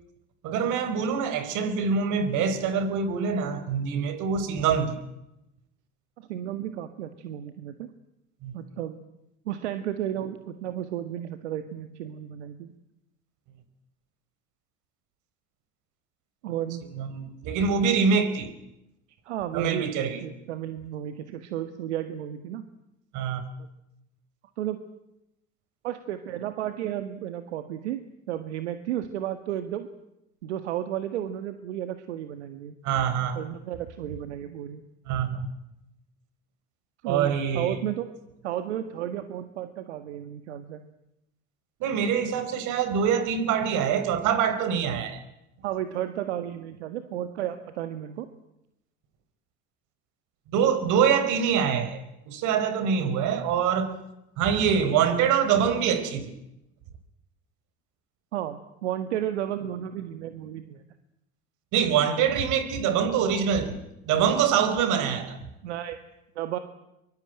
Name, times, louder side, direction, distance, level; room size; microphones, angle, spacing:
voice 1, 0.4-5.0 8.4-8.6 17.0-18.5 19.5-20.2 23.1-23.4 32.8-33.4 35.1-35.5 37.1-37.8 41.8-45.2 50.5-52.0 52.3-54.0 54.4-56.3 61.7-63.8 64.1-65.4, right 7 dB, 60° right, 4.2 m, -24 dB
voice 2, 6.2-7.9 8.5-9.0 9.5-12.7 16.4-16.8 19.3-19.9 20.2-22.7 23.6-23.7 24.6-24.8 25.8-29.9 30.4-32.8 33.3-34.8 37.0-38.1 38.4-40.8 45.6-48.3 58.3-60.8 65.6-66.0 66.4-66.6, right 11 dB, 85° right, 1.7 m, -33 dB
23.5 x 23.0 x 8.9 m
hypercardioid pair, 85°, 33 cm